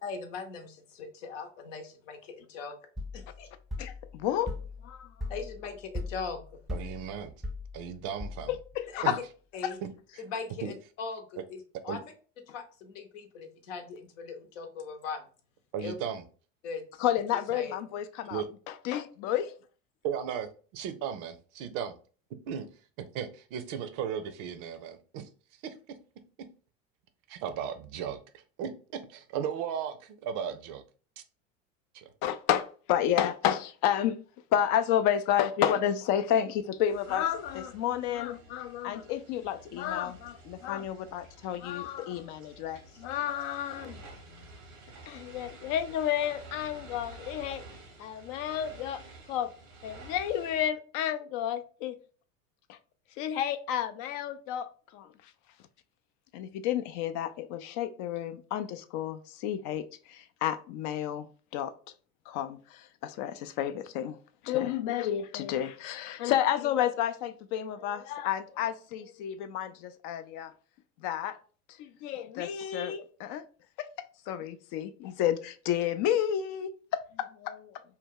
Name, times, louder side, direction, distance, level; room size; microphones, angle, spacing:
voice 1, 0.0-2.7 3.1-3.5 5.3-6.4 8.9-9.0 9.5-9.8 10.3-11.6 11.8-12.0 12.5-15.2 15.8-16.0 16.6-16.8 17.5-17.7, left 5 dB, 75° left, 0.8 m, -39 dB
sound 1, 3.0-8.8, left 2 dB, ahead, 0.6 m, -39 dB
voice 2, 3.8-4.5 4.8-5.3 8.5-9.2 9.6-9.8 17.0-18.4 18.7-19.5 32.2-34.2 34.5-44.0 45.1-47.6 48.0-49.0 49.3-49.5 49.8-52.0 52.7-52.8 53.2-55.1 56.3-61.3 61.5-61.7 62.3-64.2 64.4-70.5 71.0-71.4 71.8-73.4 73.8-73.9 74.3-77.8, left 10 dB, 55° left, 0.4 m, -31 dB
voice 3, 6.7-7.3 7.7-8.5 9.0-9.1 9.8-9.9 10.6-10.7 11.9-12.0 15.7-16.2 18.3-18.5 20.0-21.9 22.5-22.7 23.1-25.3 25.6-26.0 26.4-26.5 27.3-30.8 31.2-31.3 31.9-32.0, right 8 dB, 55° right, 0.6 m, -36 dB
sound 2, 36.8-50.7, right 2 dB, 85° right, 1.0 m, -50 dB
2.7 x 2.2 x 3.6 m
hypercardioid pair, 80°, 39 cm